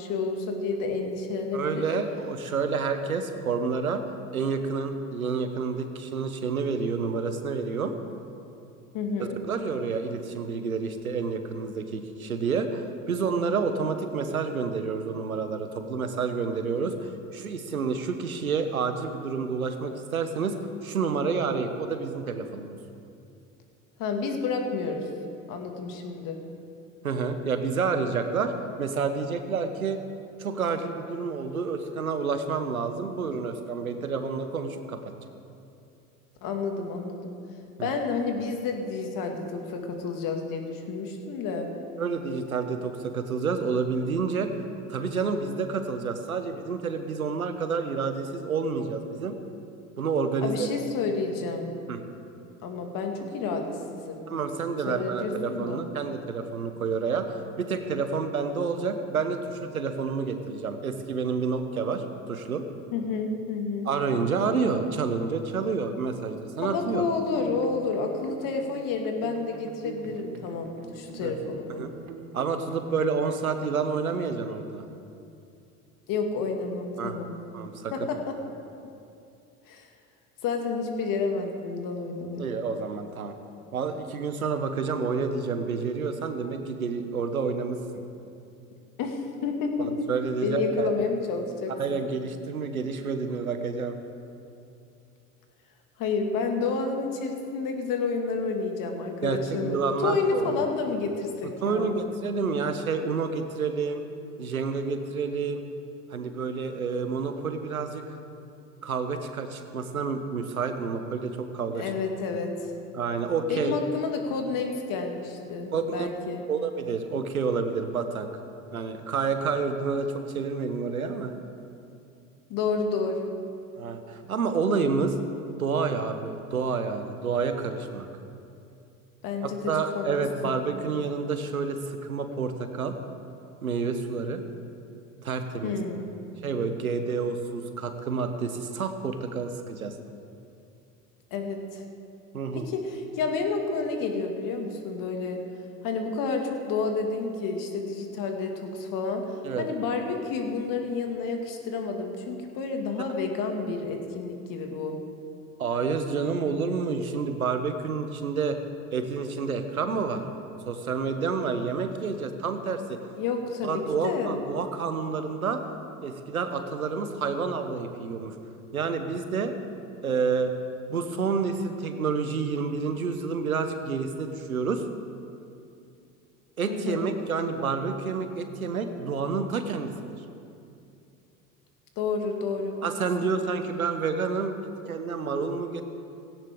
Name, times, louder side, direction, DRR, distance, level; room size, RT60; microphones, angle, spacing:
voice 1, 0.0-1.9 8.9-9.4 24.0-25.1 25.5-26.4 36.4-37.3 37.8-41.7 50.4-51.7 52.6-54.2 54.9-55.9 62.9-63.9 66.6-71.8 76.1-77.3 77.9-78.3 79.7-79.9 80.4-82.5 89.0-89.9 90.4-92.0 96.0-102.0 111.7-112.7 113.5-116.4 122.5-123.3 129.2-129.6 129.9-130.0 130.4-130.6 135.6-136.1 141.3-141.8 142.5-145.4 145.8-155.0 163.1-164.4 176.7-177.1 182.0-182.8 183.2-183.5, left 4 dB, 50° left, 4 dB, 2.2 m, -30 dB
voice 2, 1.5-4.0 4.3-7.9 9.2-20.6 20.8-22.8 27.0-28.5 28.8-30.0 30.4-35.0 37.8-37.9 42.0-44.5 44.9-49.4 50.0-50.7 51.9-52.0 54.3-62.6 63.8-67.1 71.2-71.3 71.8-71.9 72.3-74.8 77.0-77.2 77.5-77.9 82.4-83.3 83.7-88.0 89.8-90.9 91.8-93.9 99.2-100.7 101.6-104.0 104.4-105.6 106.1-108.0 108.8-111.8 112.9-113.8 115.7-116.1 116.5-118.3 118.7-121.3 123.8-125.2 125.6-128.1 129.4-133.0 133.6-134.4 135.2-135.7 136.4-139.9 142.3-142.7 149.4-149.6 155.6-158.6 158.9-160.2 160.6-163.0 163.6-165.6 166.0-168.3 168.7-169.5 170.0-170.5 170.9-174.9 176.6-180.2 182.8-184.5 184.9-185.8, right 5 dB, 85° right, 8 dB, 1.1 m, -29 dB
sound 1, 67.3-74.5, right 6 dB, 60° right, 1.5 m, -44 dB
17.0 x 16.5 x 3.7 m, 2.6 s
figure-of-eight pair, 70°, 42 cm